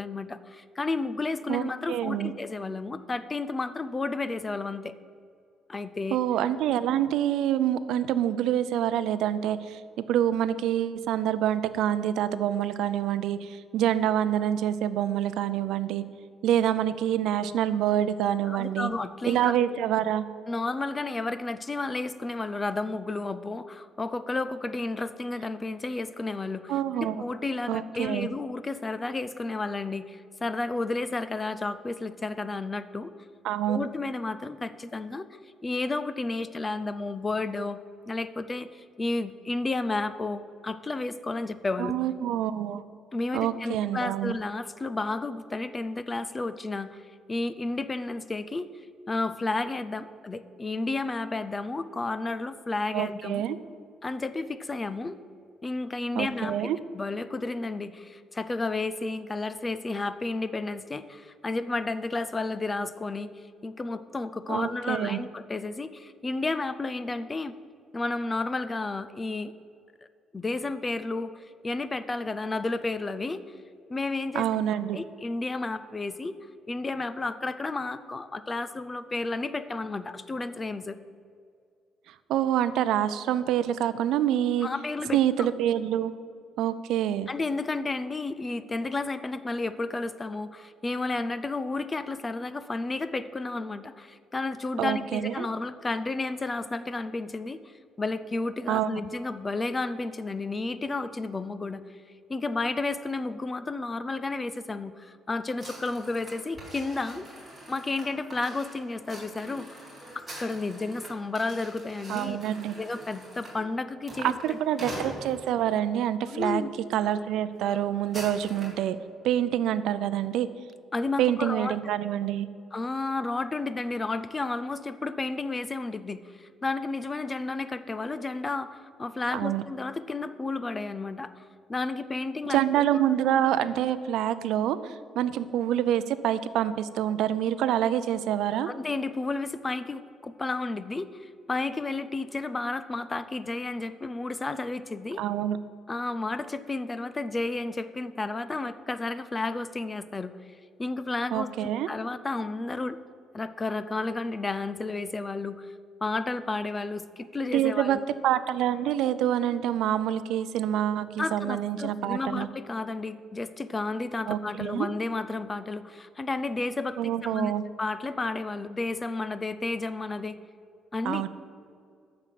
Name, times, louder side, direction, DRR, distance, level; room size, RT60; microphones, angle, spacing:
voice 1, 0.0-5.0 5.7-6.2 18.5-19.5 20.5-33.1 33.7-37.8 38.1-41.9 43.1-47.0 47.3-48.7 49.1-53.4 54.0-55.2 55.6-56.7 56.9-63.3 63.6-67.5 67.9-69.5 70.3-73.4 73.9-74.5 74.9-76.3 76.7-81.0 84.6-85.2 87.3-101.9 102.3-107.3 107.7-109.8 110.1-112.4 112.8-114.6 116.3-116.7 120.9-121.7 122.7-132.6 138.7-145.2 145.9-150.3 150.8-153.0 153.3-155.7 156.0-158.1 161.2-170.4 170.9-171.3, left 3 dB, 15° left, 13 dB, 0.4 m, -32 dB
voice 2, 1.5-2.3 6.1-9.8 10.1-16.0 16.4-18.9 19.3-20.3 26.7-27.1 27.7-28.3 33.4-33.9 41.8-42.8 43.3-44.3 52.9-53.6 56.1-56.8 64.5-65.2 74.3-75.0 82.3-84.7 85.1-86.1 86.6-87.3 94.8-95.5 98.7-99.0 112.1-112.7 114.2-116.6 116.9-119.0 119.2-120.5 121.2-122.5 129.3-129.6 132.5-138.7 145.2-145.6 151.3-151.9 157.5-158.0 158.2-162.5 164.3-164.9 167.0-167.6 171.0-171.3, right 11 dB, 75° right, 13 dB, 0.5 m, -26 dB
sound 1, 105.6-115.7 116.3-116.6 116.9-117.1 117.3-118.8, right 1 dB, 5° right, 2.6 m, -44 dB
9.8 x 6.6 x 7.5 m, 2.3 s
cardioid pair, 180°, 0 cm